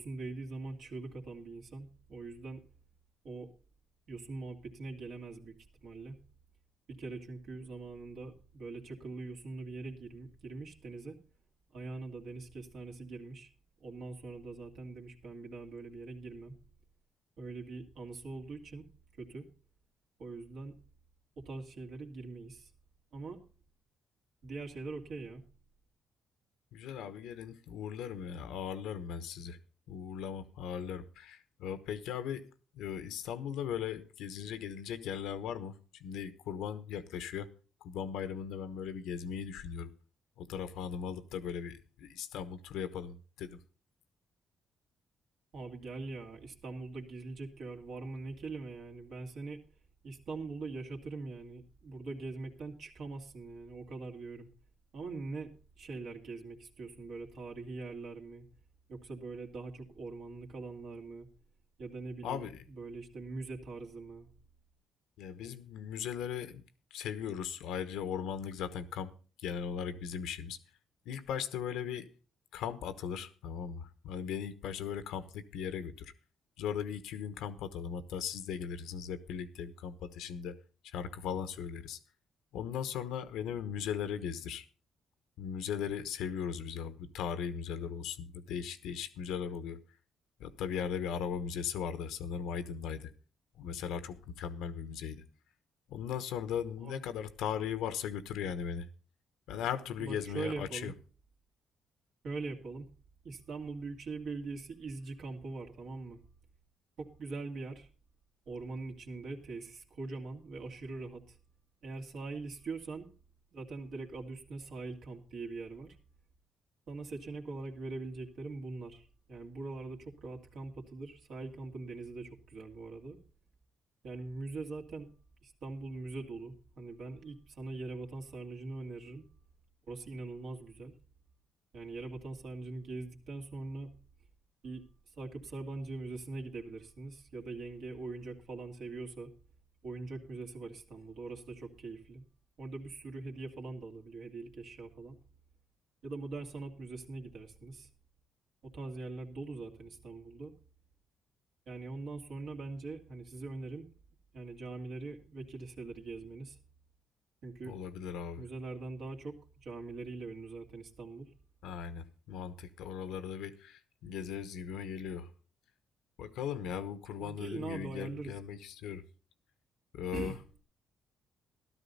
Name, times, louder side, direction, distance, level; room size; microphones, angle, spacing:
voice 1, 0.0-2.6 3.2-3.5 4.1-6.2 6.9-11.2 11.7-13.5 13.8-16.5 17.4-18.9 19.2-19.4 20.2-20.7 21.4-22.7 23.1-23.4 24.4-25.4 45.5-49.6 50.0-54.5 54.9-58.4 58.9-61.3 61.8-64.3 96.8-97.0 100.0-100.9 102.2-102.9 103.2-106.2 107.0-107.9 108.5-111.4 111.8-113.1 113.5-116.0 116.9-123.2 124.0-125.1 125.4-129.2 129.9-130.9 131.7-133.9 134.6-139.3 139.8-142.2 142.6-145.1 146.0-147.9 148.6-150.5 151.7-153.9 154.3-156.6 157.4-157.8 158.4-161.3 167.2-168.4 170.1-170.4, right 3 dB, 70° right, 2.5 m, -42 dB
voice 2, 26.7-29.6 29.9-32.4 32.7-37.5 37.8-39.9 40.4-43.6 62.2-62.6 65.2-66.6 66.9-69.1 69.4-70.6 71.0-72.1 72.5-76.1 76.6-80.6 80.8-82.0 82.5-84.7 85.4-89.8 90.4-93.1 93.6-95.2 95.9-98.9 99.5-100.9 157.6-158.4 161.6-165.3 166.2-169.0 169.9-170.3, left 8 dB, 90° left, 1.1 m, -38 dB
14.0 x 12.5 x 4.1 m
cardioid pair, 90°, 0 cm